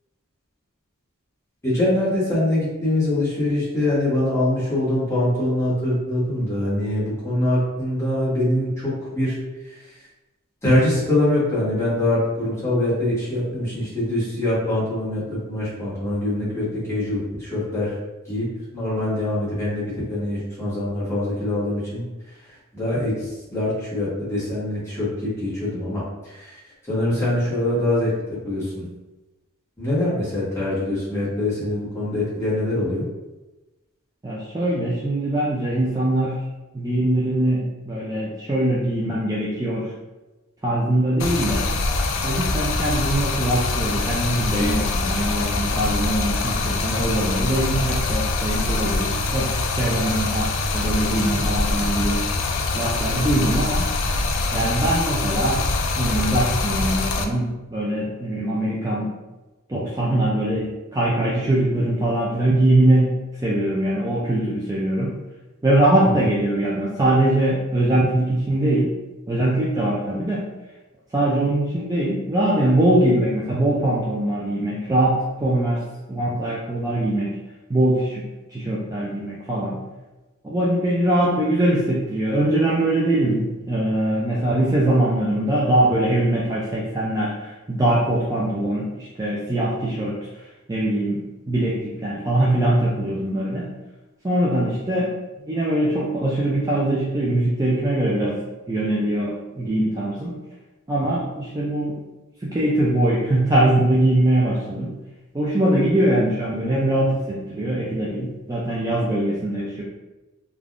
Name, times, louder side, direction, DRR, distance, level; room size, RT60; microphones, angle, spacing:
voice 1, 1.6-9.4 9.6-10.1 10.6-18.0 18.3-18.5 18.7-28.1 28.4-28.9 29.8-33.0 66.0-66.1, left 1 dB, 15° left, -9 dB, 1.2 m, -24 dB
voice 2, 34.2-36.3 36.7-39.9 40.6-41.6 42.2-52.2 52.7-53.9 54.5-55.6 56.0-59.1 59.7-65.2 65.6-68.9 69.3-70.5 71.1-75.8 76.1-77.4 77.7-78.2 78.5-79.8 80.4-93.7 94.2-95.1 95.5-98.4 98.7-100.3 100.9-102.0 102.4-104.9 105.3-109.8, right 1 dB, 15° right, -6 dB, 0.4 m, -22 dB
Stream, 41.2-57.2, left 3 dB, 65° left, 0.3 m, -24 dB
3.4 x 2.3 x 2.5 m, 1.1 s
head